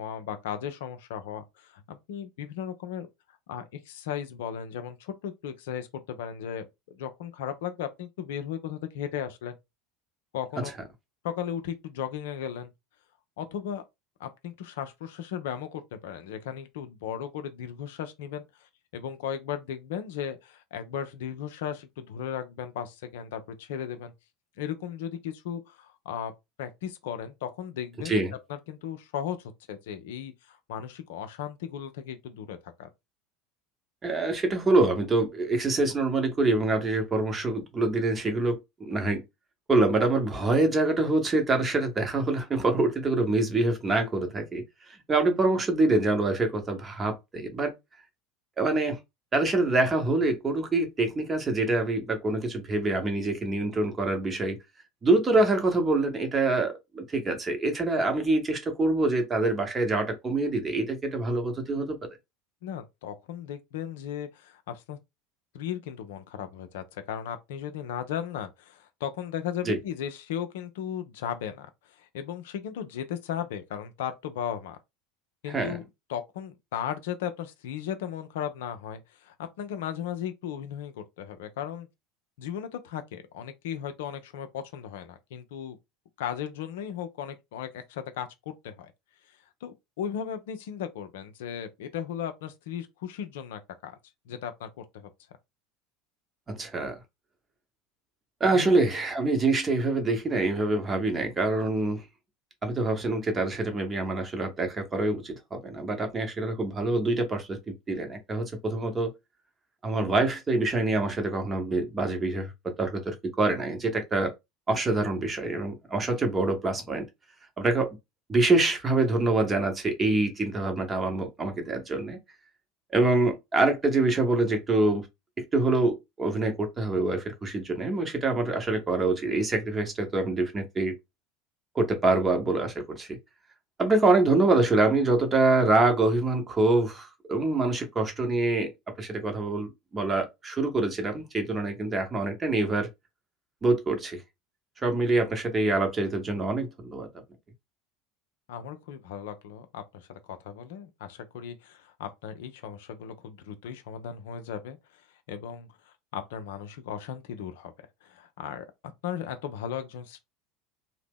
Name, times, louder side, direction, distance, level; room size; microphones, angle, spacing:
voice 1, 0.0-3.1 3.5-9.6 10.3-10.7 11.2-12.7 13.4-13.8 14.2-24.1 24.6-28.2 28.5-32.9 62.6-65.0 65.5-71.7 72.0-74.8 75.4-75.8 76.1-81.9 82.4-85.8 86.2-88.9 89.6-94.0 94.3-95.1 98.5-98.7 148.5-155.0 155.3-157.7 158.0-158.7 159.0-160.2, left 9 dB, 65° left, 0.4 m, -36 dB
voice 2, 34.0-39.2 39.7-47.7 48.6-49.0 49.3-54.6 55.0-62.0 69.6-69.8 75.5-75.8 96.5-97.0 98.4-102.0 102.6-109.1 109.8-114.3 114.7-117.0 117.6-118.0 118.3-122.2 122.9-125.1 125.4-130.9 131.7-133.2 133.8-138.7 139.0-142.9 143.6-144.2 144.8-147.1, right 2 dB, 20° right, 0.9 m, -25 dB
2.8 x 2.1 x 3.6 m
figure-of-eight pair, 70°, 0 cm